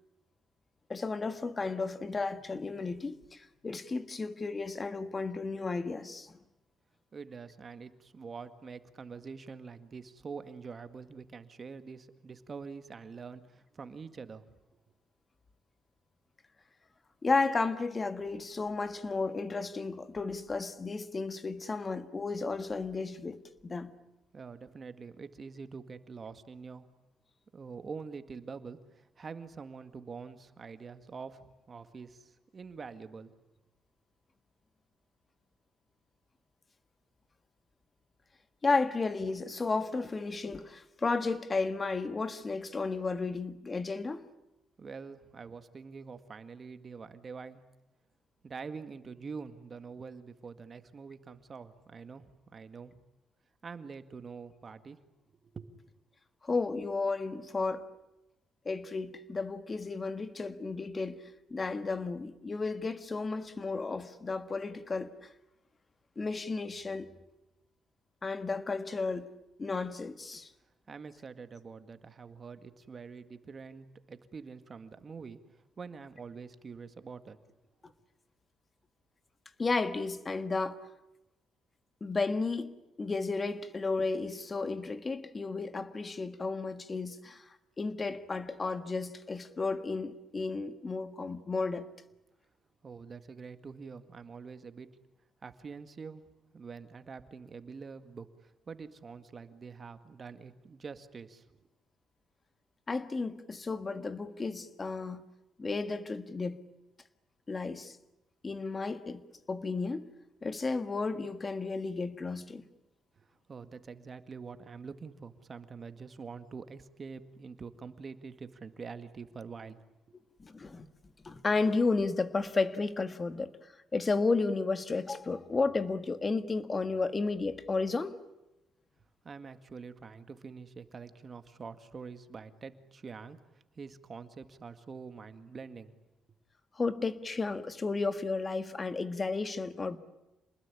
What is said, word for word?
It's a wonderful kind of intellectual humility. It keeps you curious and open to new ideas. It does, and it's what makes conversation like this so enjoyable. We can share these discoveries and learn from each other. Yeah, I completely agree. It's so much more interesting to discuss these things with someone who is also engaged with them. Uh, definitely, it's easy to get lost in your uh, own little bubble. Having someone to bounce ideas off of is invaluable. Yeah, it really is. So after finishing Project Hail Mary, what's next on your reading agenda? Well, I was thinking of finally divi- divi- diving into Dune, the novel, before the next movie comes out. I know, I know. I'm late to no party. Oh, you are in for a treat. The book is even richer in detail than the movie. You will get so much more of the political machination and the cultural nonsense. I'm excited about that. I have heard it's very different experience from the movie. When I'm always curious about it. Yeah, it is, and the Benny Gesserit lore is so intricate. You will appreciate how much is hinted at or just explored in in more com- more depth. Oh, that's a great to hear. I'm always a bit apprehensive when adapting a beloved book, but it sounds like they have done it justice. I think so, but the book is uh, where the truth depth lies. In my ex- opinion, it's a word you can really get lost in. Oh, that's exactly what I'm looking for. Sometimes I just want to escape into a completely different reality for a while. And Dune is the perfect vehicle for that. It's a whole universe to explore. What about you? Anything on your immediate horizon? I'm actually trying to finish a collection of short stories by Ted Chiang. His concepts are so mind blending. How Tech Chiang, story of your life and exhalation are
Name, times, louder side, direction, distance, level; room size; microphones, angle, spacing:
voice 1, 0.9-6.4 17.2-23.9 38.6-44.2 56.4-57.9 58.6-65.3 66.1-67.1 68.2-69.3 69.6-70.5 79.6-80.9 82.0-91.9 102.9-105.2 105.6-106.6 107.5-108.0 108.4-109.2 109.5-110.1 110.4-112.6 120.4-120.9 121.2-128.2 136.7-140.0, left 3 dB, 30° left, 1.6 m, -33 dB
voice 2, 7.1-14.4 24.3-26.9 27.5-33.3 44.8-47.6 48.4-53.0 53.6-55.0 55.4-55.9 70.9-77.6 92.8-94.9 95.4-96.2 96.5-101.6 113.2-119.8 129.2-136.0, right 5 dB, 40° right, 1.9 m, -46 dB
28.0 x 20.5 x 9.9 m
cardioid pair, 90°, 0 cm